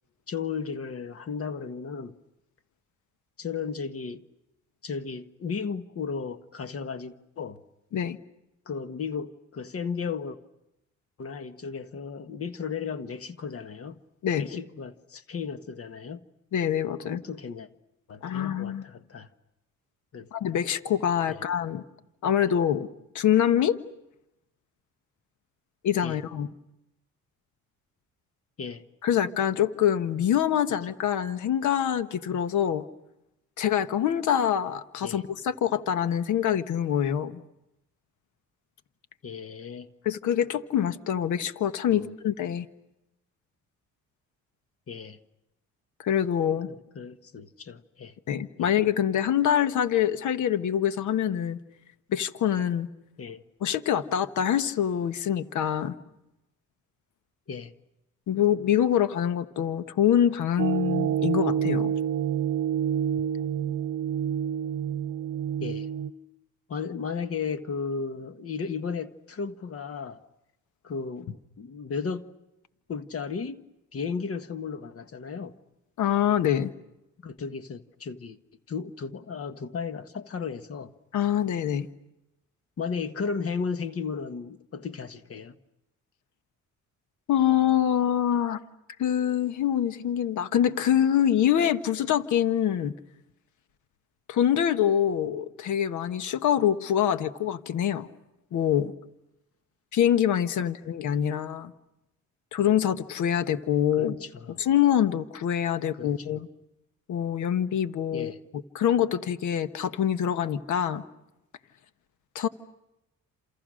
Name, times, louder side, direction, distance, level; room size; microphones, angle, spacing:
voice 1, 0.3-2.1 3.4-4.2 4.8-7.6 8.6-10.4 11.2-14.0 14.4-16.2 17.0-17.7 18.1-19.3 20.1-20.3 21.3-21.4 26.0-26.2 28.6-28.8 35.0-35.2 39.2-39.9 41.9-42.1 44.9-45.2 46.7-48.1 48.6-48.7 53.2-53.4 57.5-57.7 65.6-65.9 66.7-70.2 70.8-72.3 72.9-73.6 73.9-75.5 77.2-78.4 78.7-80.9 82.8-85.6 100.6-100.7 103.9-104.6 105.9-106.4 108.1-108.4, left 5 dB, 50° left, 1.6 m, -35 dB
voice 2, 16.5-17.2 18.2-18.8 20.3-21.8 22.2-22.9 23.1-23.8 25.8-26.5 29.0-32.8 33.6-37.4 40.0-42.7 46.0-46.7 48.3-51.6 52.1-52.9 53.6-55.9 58.3-61.9 76.0-76.7 81.1-81.9 87.3-88.6 89.0-92.9 94.3-98.1 98.5-98.9 99.9-101.7 102.5-104.2 104.6-106.5 107.1-108.3 108.7-111.0 112.3-112.5, left 9 dB, 75° left, 1.4 m, -25 dB
sound 1, 60.6-66.1, right 9 dB, 50° right, 1.0 m, -28 dB
28.5 x 28.0 x 6.5 m
cardioid pair, 90°, 30 cm